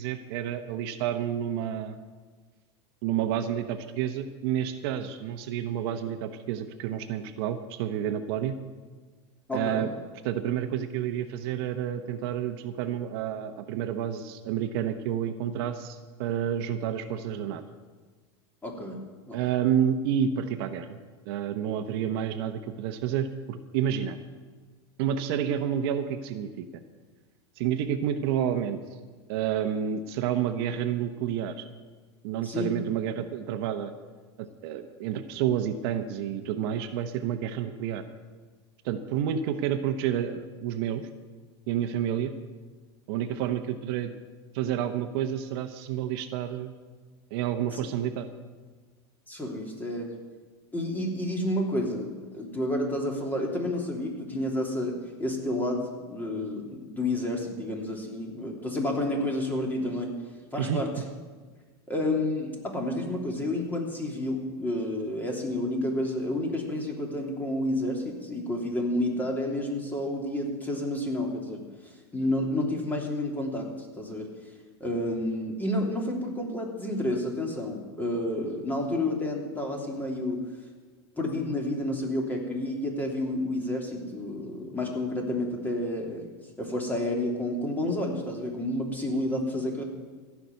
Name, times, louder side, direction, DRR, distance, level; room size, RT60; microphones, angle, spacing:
voice 1, 0.0-2.0 3.0-8.6 9.5-9.9 10.2-17.6 19.3-21.0 21.3-24.2 25.0-26.5 27.6-28.8 29.3-31.6 32.2-33.9 34.4-38.0 38.8-41.1 41.7-42.3 43.1-44.2 44.5-46.8 47.3-48.3 60.6-60.8, right 9 dB, 65° right, 8 dB, 1.0 m, -29 dB
voice 2, 9.5-9.9 18.6-19.4 32.4-32.7 49.3-50.1 50.7-60.1 60.5-60.9 61.9-73.7 74.0-74.3 74.8-80.4 81.2-86.3 86.6-89.8, left 1 dB, 10° left, 0 dB, 3.1 m, -30 dB
15.5 x 5.9 x 9.5 m, 1.4 s
supercardioid pair, 115°, 14 cm